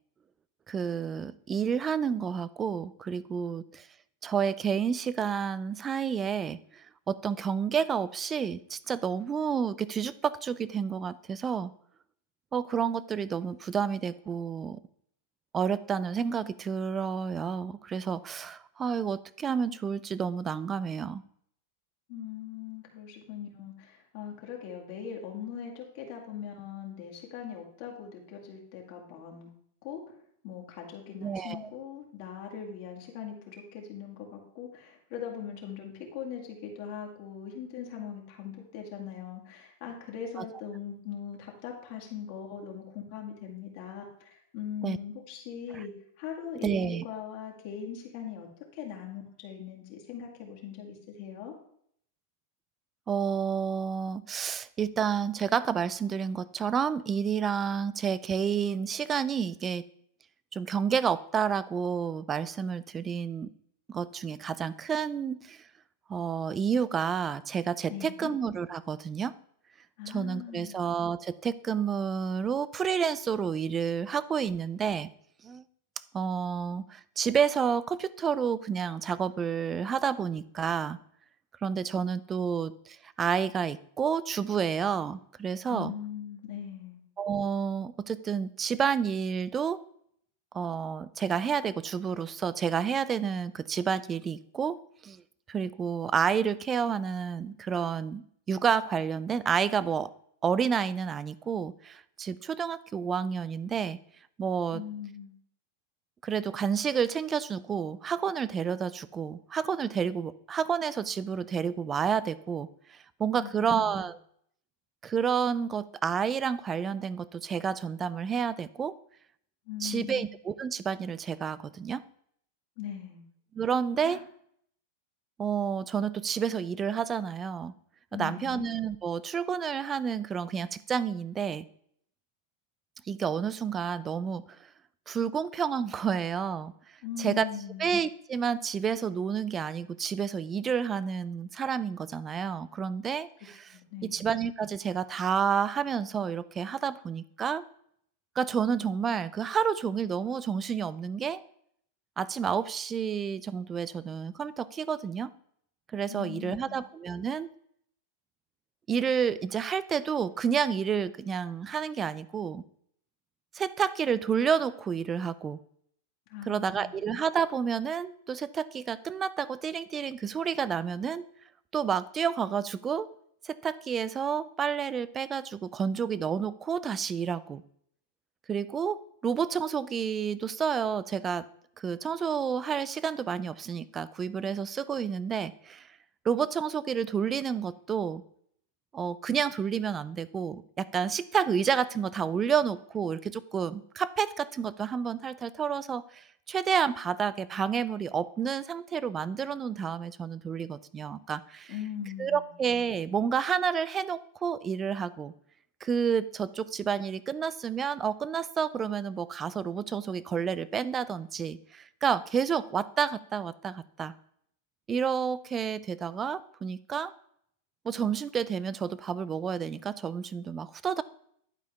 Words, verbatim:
그 일하는 거하고 그리고 저의 개인 시간 사이에 어떤 경계가 없이 진짜 너무 이렇게 뒤죽박죽이 된 것 같아서 어 그런 것들이 너무 부담이 되고 어렵다는 생각이 들어요. 그래서 아 이거 어떻게 하면 좋을지 너무 난감해요. 음 그러시군요. 아 그러게요. 매일 업무에 쫓기다 보면 내 시간이 없다고 느껴질 때가 많고 뭐 가족이나 네. 친구, 나를 위한 시간이 부족해지는 것 같고 그러다 보면 점점 피곤해지기도 하고 힘든 상황이 반복되잖아요. 아 그래서 맞아요. 너무 답답하신 거 너무 공감이 됩니다. 네. 음 혹시 하루 네. 일과와 개인 시간이 어떻게 나누어져 있는지 생각해 보신 적 있으세요? 어 일단 제가 아까 말씀드린 것처럼 일이랑 제 개인 시간이 이게 좀 경계가 없다라고 말씀을 드린 것 중에 가장 큰 어 이유가 제가 네. 재택근무를 하거든요. 저는 아. 그래서 재택근무로 프리랜서로 일을 하고 있는데 어 집에서 컴퓨터로 그냥 작업을 하다 보니까 그런데 저는 또 아이가 있고 주부예요. 그래서 음 네. 어 어쨌든 집안일도 어 제가 해야 되고 주부로서 제가 해야 되는 그 집안일이 있고 그리고 아이를 케어하는 그런 육아 관련된 아이가 뭐 어린아이는 아니고 지금 초등학교 오 학년인데 뭐 음. 그래도 간식을 챙겨 주고 학원을 데려다 주고 학원을 데리고 뭐 학원에서 집으로 데리고 와야 되고 뭔가 음. 그런 그런 것 아이랑 관련된 것도 제가 전담을 해야 되고 집에 있는 음. 모든 집안일을 제가 하거든요. 네. 그런데 어 저는 또 집에서 일을 하잖아요. 어 네. 남편은 뭐 출근을 하는 그런 그냥 직장인인데 이게 어느 순간 너무 불공평한 거예요. 제가 집에 음. 있지만 집에서 노는 게 아니고 집에서 일을 하는 사람인 거잖아요. 그런데 그쵸. 이 네. 집안일까지 제가 다 하면서 이렇게 하다 보니까 그러니까 저는 정말 그 하루 종일 너무 정신이 없는 게 아침 아홉 시 정도에 저는 컴퓨터 켜거든요. 그래서 일을 하다 음. 보면은 일을 이제 할 때도 그냥 일을 그냥 하는 게 아니고 세탁기를 돌려 놓고 일을 하고 그러다가 아. 일을 하다 보면은 또 세탁기가 끝났다고 띠링띠링 그 소리가 나면은 또 막 뛰어가 가지고 세탁기에서 빨래를 빼 가지고 건조기 넣어 놓고 다시 일하고 그리고 로봇 청소기도 써요. 제가 그 청소할 시간도 많이 없으니까 구입을 해서 쓰고 있는데 로봇 청소기를 돌리는 것도 어 그냥 돌리면 안 되고 약간 식탁 의자 같은 거 다 올려 놓고 이렇게 쪼끔 카펫 같은 것도 한번 탈탈 털어서 최대한 바닥에 방해물이 없는 상태로 만들어 놓은 다음에 저는 돌리거든요. 그러니까 음. 그렇게 뭔가 하나를 해 놓고 일을 하고 그 저쪽 집안일이 끝났으면 "어 끝났어." 그러면은 뭐 가서 로봇 청소기 걸레를 뺀다든지 그러니까 계속 왔다 갔다, 왔다 갔다 이렇게 되다가 보니까 뭐 점심때 되면 저도 밥을 먹어야 되니까 점심도 막 후다닥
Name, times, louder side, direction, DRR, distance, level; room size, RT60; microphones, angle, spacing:
voice 1, 0.7-3.9 4.2-11.7 12.5-14.8 15.5-21.2 31.2-31.7 40.4-40.5 44.8-45.0 45.7-45.8 46.6-47.0 53.1-59.9 60.5-63.5 63.9-65.6 66.1-69.3 70.1-75.1 75.4-75.6 76.1-81.0 81.6-85.9 87.2-89.8 90.5-95.2 95.5-100.1 100.4-104.0 104.4-104.8 106.2-114.2 115.0-118.9 119.8-122.0 123.5-124.2 125.4-127.7 128.1-131.6 133.1-134.4 135.1-136.7 137.2-137.5 137.8-143.8 144.0-147.7 148.4-151.4 152.2-155.3 155.9-157.5 158.9-162.6 163.5-165.6 166.5-171.3 171.7-173.1 173.4-177.6 178.5-181.5 181.8-185.9 186.2-188.2 188.9-201.7 202.2-205.3 205.8-214.1 214.9-217.1 217.8-221.0, right 7 dB, 20° right, 17 dB, 0.3 m, -30 dB
voice 2, 22.1-29.5 29.8-30.0 30.4-45.9 46.2-48.5 48.7-51.5 67.9-68.3 70.0-70.8 85.7-87.0 104.7-105.3 113.3-114.1 119.7-120.3 122.8-123.2 124.0-124.2 128.1-128.7 137.0-137.9 143.7-144.3 156.1-156.8 166.3-167.0 201.7-202.5, left 8 dB, 55° left, 0 dB, 2.0 m, -40 dB
11.0 x 4.6 x 3.4 m, 0.66 s
supercardioid pair, 140°, 0 cm